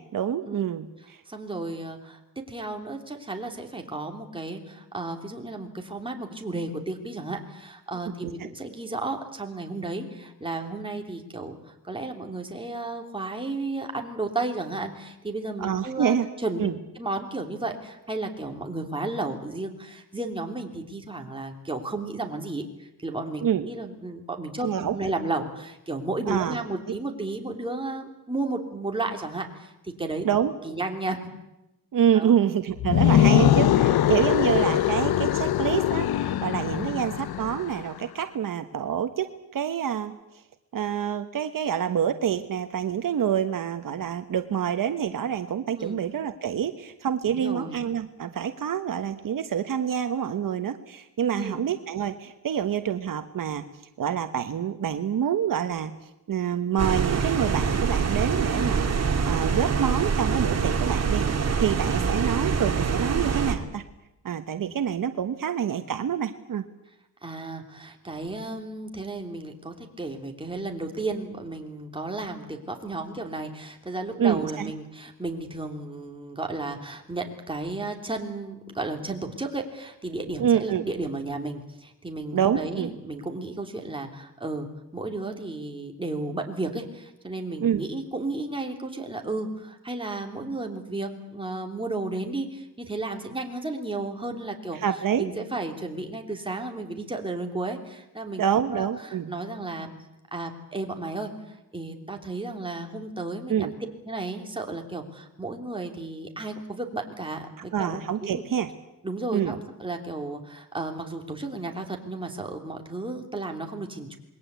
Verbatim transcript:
đúng, Ừm, ừm. xong rồi, ờ, tiếp theo nữa chắc chắn là sẽ phải có một cái, ờ, ví dụ như là một cái format, một cái chủ đề của tiệc đi chẳng hạn. Ờ, Ừm, thì mình cũng sẽ ghi rõ trong ngày hôm đấy là hôm nay thì, kiểu, có lẽ là mọi người sẽ, ơ, khoái ăn đồ Tây chẳng hạn, thì bây giờ mình Ờ, cứ, ơ, vậy hả? chuẩn Ừm, cái món kiểu như vậy. Hay là, kiểu, mọi người khoái ăn lẩu, riêng riêng nhóm mình thì thi thoảng là, kiểu, không nghĩ ra món gì ấy, thì là bọn mình ừm, nghĩ là, ừm, bọn mình chốt ăn lẩu hôm hả? nay làm lẩu, kiểu, mỗi đứa À, mang hợp một lý, tí, một tí, mỗi đứa, ơ, mua một một loại chẳng hạn, thì cái đấy đúng. cực kỳ nhanh nha. Ừm, Đó. ừm, thật là rất là hay á chứ. Kiểu, giống như là, cái cái checklist á, gọi là, những cái danh sách món nè, rồi cái cách mà tổ chức cái, a, ờ, cái cái, gọi là, bữa tiệc nè, và những cái người mà, gọi là, được mời đến thì rõ ràng cũng phải chuẩn Ừm, bị rất là kỹ, không chỉ đúng riêng món rồi. ăn đâu, mà phải có, gọi là, những cái sự tham gia của mọi người nữa. Nhưng mà Ừm, hổng biết bạn ơi, ví dụ như trường hợp mà, gọi là, bạn bạn muốn, gọi là, ờ, mời những cái người bạn của bạn đến để mà, ờ, góp món trong cái bữa tiệc của bạn đi, thì bạn sẽ nói thường bạn sẽ nói như thế nào ta? À, tại vì cái này nó cũng khá là nhạy cảm á bạn. Ờ, à, cái, ơm, thế này mình lại có thể kể về cái lần đầu tiên bọn mình có làm tiệc góp nhóm kiểu này. Thật ra lúc ừm, đầu là sao? mình mình thì thường, gọi là, nhận cái, a, chân gọi là, chân tổ chức ấy, thì địa điểm Ừm, sẽ là ừm, địa điểm ở nhà mình. Thì mình lúc đúng, ừm, đấy mình cũng nghĩ câu chuyện là, ờ, mỗi đứa thì đều bận việc ấy, cho nên mình ừm, nghĩ cũng nghĩ ngay đến câu chuyện là, ừ, hay là mỗi người một việc, ờ, mua đồ đến đi, như thế làm sẽ nhanh hơn rất là nhiều hơn là, kiểu, hợp lý, mình sẽ phải chuẩn bị ngay từ sáng là mình phải đi chợ từ đầu đến cuối ấy. Thế là mình cũng, đúng, ơ, đúng, ừm, nói rằng là "À, ê, bọn mày ơi, thì tao thấy rằng là hôm tới mình ừm, ăn tiệc như này ấy, sợ là, kiểu, mỗi người thì ai cũng có việc bận cả, với cả ờ, mọi hổng thứ kịp thì" ha. đúng rồi, Ừm. tao cũng sợ là, kiểu, ờ, mặc dù tổ chức ở nhà tao thật nhưng mà sợ mọi thứ tao làm nó không được chỉn chu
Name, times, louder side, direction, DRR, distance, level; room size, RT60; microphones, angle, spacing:
voice 1, 0.0-1.2 8.2-8.3 15.6-16.3 16.6-16.8 23.4-23.6 24.6-24.9 26.3-26.6 30.2-30.8 31.9-40.1 40.7-53.6 54.0-55.9 56.3-61.3 61.6-63.8 64.2-66.7 74.2-74.7 80.4-80.8 82.3-82.9 87.6-87.8 94.7-95.3 98.4-99.3 103.5-103.7 107.7-108.7 109.3-109.6, right 9 dB, 60° right, 8 dB, 1.3 m, -27 dB
voice 2, 1.3-2.2 2.5-11.5 11.8-16.1 16.4-16.7 16.9-30.3 30.6-31.2 32.1-32.3 36.8-37.0 45.8-46.0 47.3-47.8 51.3-51.6 58.5-58.8 61.9-62.1 67.2-84.7 84.9-94.8 95.2-99.9 100.3-101.3 101.7-103.7 104.1-108.4 109.0-114.2, right 2 dB, 15° right, 3 dB, 3.4 m, -33 dB
Monster Screaming in a Cave, 32.8-37.8, left 11 dB, 85° left, 0.9 m, -22 dB
sound 1, 56.8-63.6, right 5 dB, 45° right, 2.9 m, -25 dB
27.5 x 21.5 x 8.4 m, 0.93 s
wide cardioid pair, 135°, 36 cm